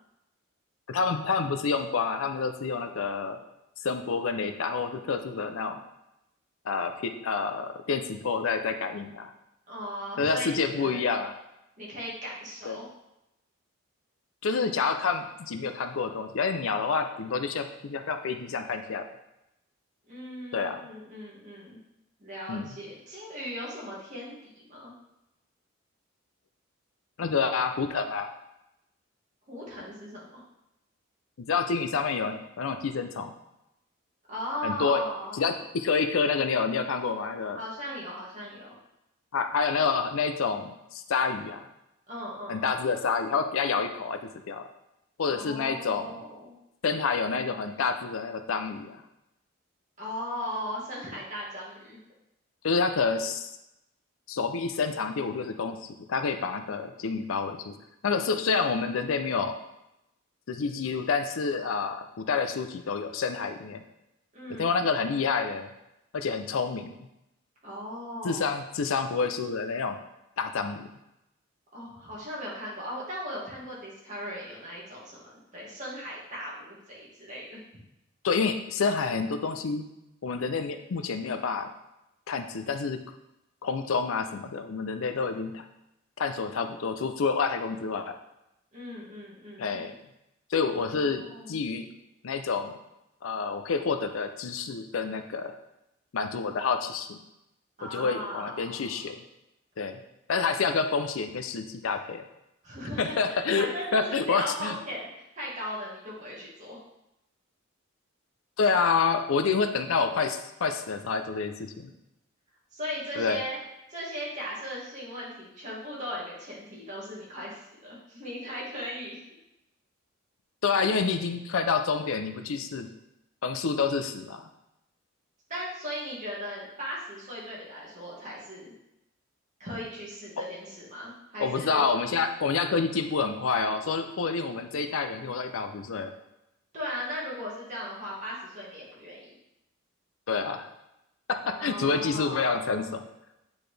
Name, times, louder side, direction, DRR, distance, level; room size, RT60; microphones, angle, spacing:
voice 1, 0.9-3.4 3.8-5.8 6.7-9.3 10.2-11.3 12.6-12.8 14.4-19.0 20.5-20.8 22.5-22.6 27.2-28.3 31.4-33.3 34.6-35.0 35.3-37.6 39.3-41.7 42.5-44.2 44.5-44.6 45.2-46.1 46.8-49.0 52.6-53.5 54.3-57.7 58.0-59.5 60.5-63.8 64.6-65.7 66.1-66.9 68.2-70.0 70.4-70.9 78.2-79.8 80.2-81.7 82.3-83.0 83.6-85.6 86.2-88.1 89.6-90.0 90.5-91.2 91.5-91.8 92.2-92.7 93.2-95.6 96.1-97.2 97.9-99.2 99.8-100.0 100.3-102.2 103.0-104.8 108.6-111.9 113.2-113.4 120.6-122.9 123.4-124.5 131.4-136.1 140.3-140.7 141.3-143.0, left 5 dB, 70° left, 8 dB, 0.5 m, -28 dB
voice 2, 9.7-11.1 11.8-12.9 20.1-21.8 22.2-24.9 29.5-30.4 34.3-35.5 37.6-38.7 42.1-42.9 45.3-46.6 50.0-52.0 64.3-64.8 67.6-68.5 71.7-77.6 88.7-89.8 90.8-91.6 97.8-99.1 102.6-106.8 112.7-113.6 113.9-119.2 125.5-128.7 129.6-131.8 136.7-139.4 141.5-142.7, equal, 35° right, -6 dB, 2.2 m, -38 dB
8.7 x 4.1 x 3.3 m, 0.87 s
head